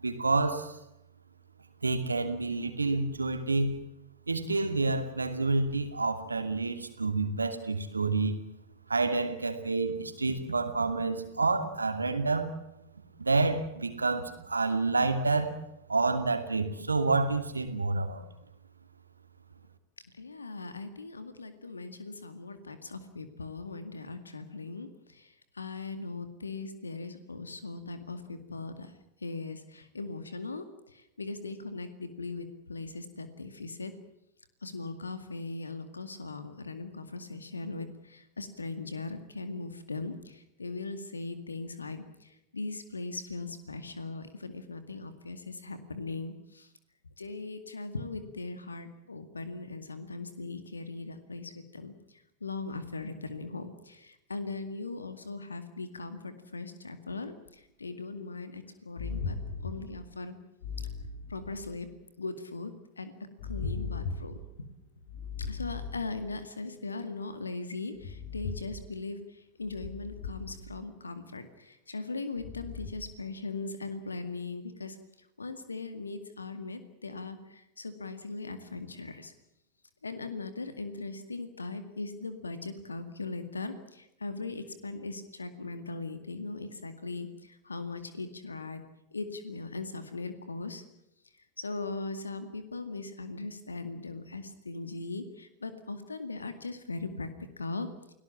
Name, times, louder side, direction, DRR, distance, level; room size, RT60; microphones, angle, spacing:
voice 1, 0.0-0.7 1.8-3.8 4.3-8.3 8.9-12.5 13.2-15.5 15.9-18.2, right 3 dB, 80° right, 8 dB, 2.5 m, -28 dB
voice 2, 20.1-28.9 29.2-33.9 34.6-46.7 47.2-59.4 59.6-60.4 61.3-61.9 62.2-64.7 65.4-79.3 80.0-88.8 89.1-90.8 91.6-97.9, left 3 dB, 75° left, 10 dB, 2.1 m, -39 dB
sound 1, 57.5-57.6 59.0-59.9 60.6-61.8 63.4-64.4 65.1-66.3 68.0-68.7 69.6-70.6 72.4-72.9, left 4 dB, 60° left, 7.4 m, -38 dB
30.0 x 18.0 x 7.3 m, 0.85 s
figure-of-eight pair, 90°, 0 cm